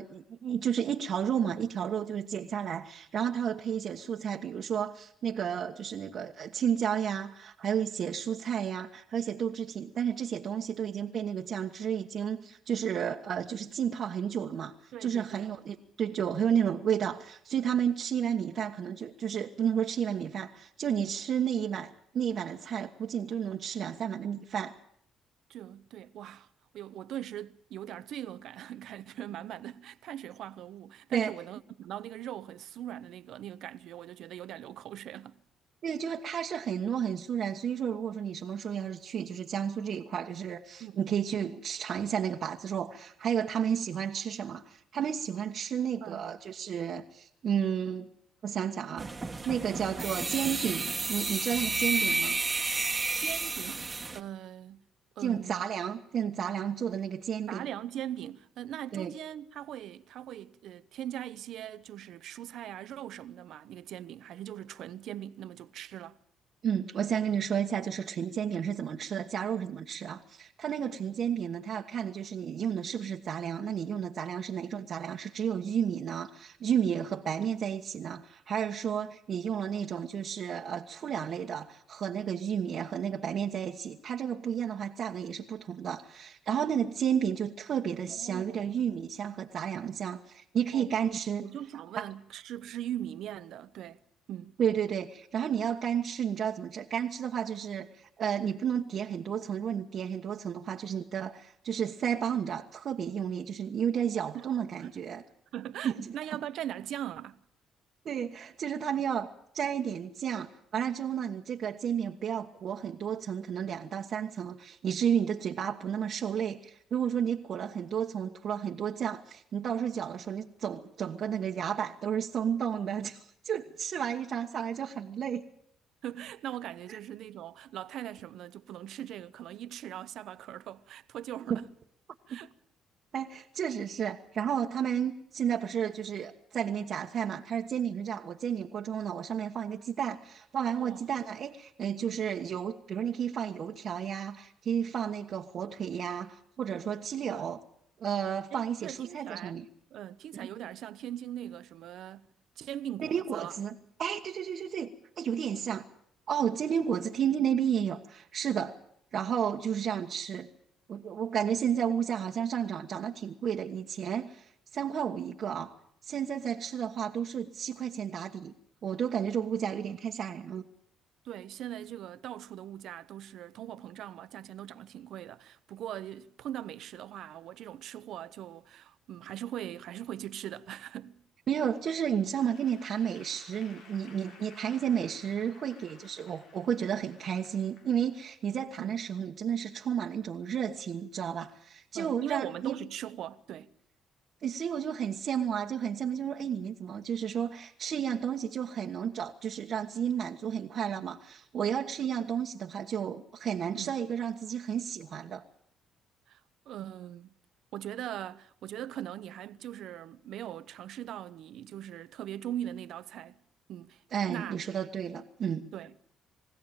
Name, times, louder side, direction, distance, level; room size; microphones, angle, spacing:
voice 1, 0.0-24.7 31.1-31.3 35.8-48.1 48.4-49.1 49.4-52.4 55.2-57.7 58.9-59.1 66.6-91.4 91.9-92.1 94.6-105.2 105.8-106.1 108.0-125.4 126.9-127.0 131.5-131.6 132.3-132.4 133.1-147.6 148.0-149.6 153.0-155.8 156.3-158.7 159.1-160.5 160.9-165.7 166.1-168.5 168.8-170.6 181.5-192.8 194.4-205.4 214.1-215.7, right 8 dB, 55° right, 1.4 m, -32 dB
voice 2, 14.9-15.5 25.5-26.5 26.7-35.4 40.8-41.0 46.0-46.3 49.6-50.1 53.2-54.9 55.2-55.7 57.5-66.2 88.1-88.7 90.7-90.9 91.4-94.0 94.3-94.6 104.3-104.9 105.5-107.4 126.0-131.6 132.3-132.5 140.8-141.1 142.0-142.2 147.3-147.5 148.5-149.6 149.9-152.3 152.6-153.6 171.2-181.2 188.8-189.0 191.9-193.7 203.7-204.0 206.3-206.4 206.7-207.3 207.7-213.4 213.7-214.0 214.3-214.6 215.7-215.9, right 11 dB, 75° right, 1.0 m, -41 dB
sound 1, 49.0-54.2, right 3 dB, 20° right, 1.6 m, -31 dB
Applause / Crowd, 182.2-188.4, left 4 dB, 80° left, 3.7 m, -56 dB
23.0 x 16.0 x 9.0 m
cardioid pair, 95°, 0 cm